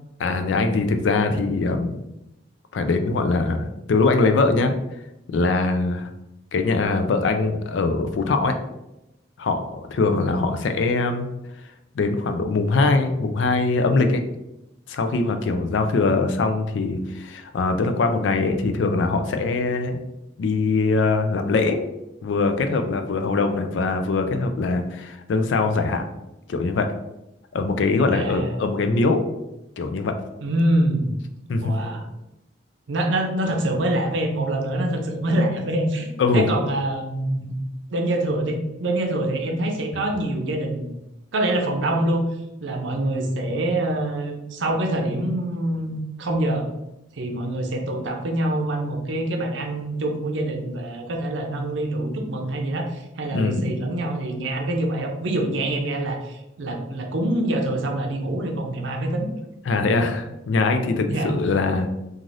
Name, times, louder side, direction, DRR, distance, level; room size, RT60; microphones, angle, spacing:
voice 1, 0.2-2.1 2.7-4.7 5.3-6.1 6.5-8.6 9.4-11.3 12.0-14.2 14.9-20.0 20.4-21.8 22.2-26.0 26.5-26.9 27.5-29.2 29.8-30.2 31.5-31.9 36.2-36.5 53.3-53.7 59.7-61.9, left 3 dB, 70° left, 7 dB, 0.4 m, -22 dB
voice 2, 28.1-28.6 30.4-31.1 31.6-32.1 32.9-37.6 37.9-40.9 41.3-42.2 42.6-46.7 47.1-59.3 61.1-61.3, right 1 dB, 70° right, 2 dB, 0.5 m, -25 dB
2.5 x 2.5 x 3.1 m, 0.91 s
head